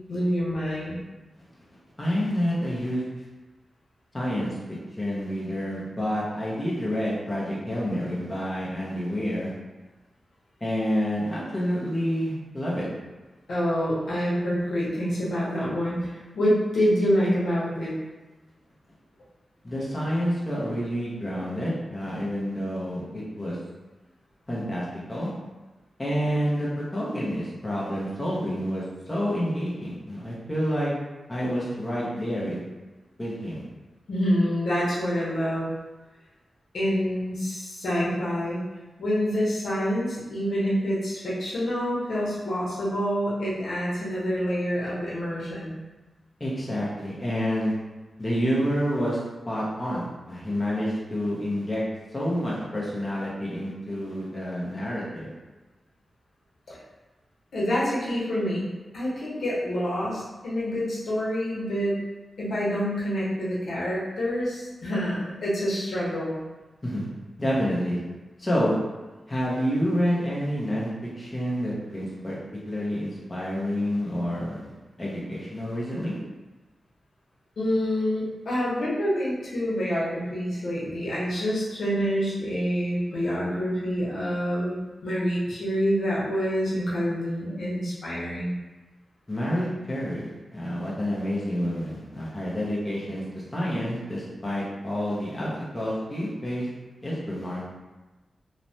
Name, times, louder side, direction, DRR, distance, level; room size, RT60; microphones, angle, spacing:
voice 1, 0.1-1.0 13.5-17.9 34.1-35.7 36.7-38.6 39.0-45.8 56.7-56.8 57.5-58.7 58.9-62.0 62.4-66.4 77.6-88.5, equal, 80° left, -7 dB, 0.8 m, -27 dB
voice 2, 2.0-3.0 4.1-9.5 10.6-12.9 19.6-23.6 24.5-25.3 26.0-30.9 31.3-32.6 33.2-33.6 46.4-47.7 48.2-49.2 49.5-51.8 52.1-55.3 66.8-67.0 67.4-68.0 68.4-68.8 69.3-70.9 71.2-72.4 72.7-74.7 75.0-76.2 89.3-96.7 97.0-97.6, equal, 15° left, -7 dB, 0.6 m, -28 dB
3.0 x 2.1 x 2.6 m, 1.2 s
wide cardioid pair, 160°, 0 cm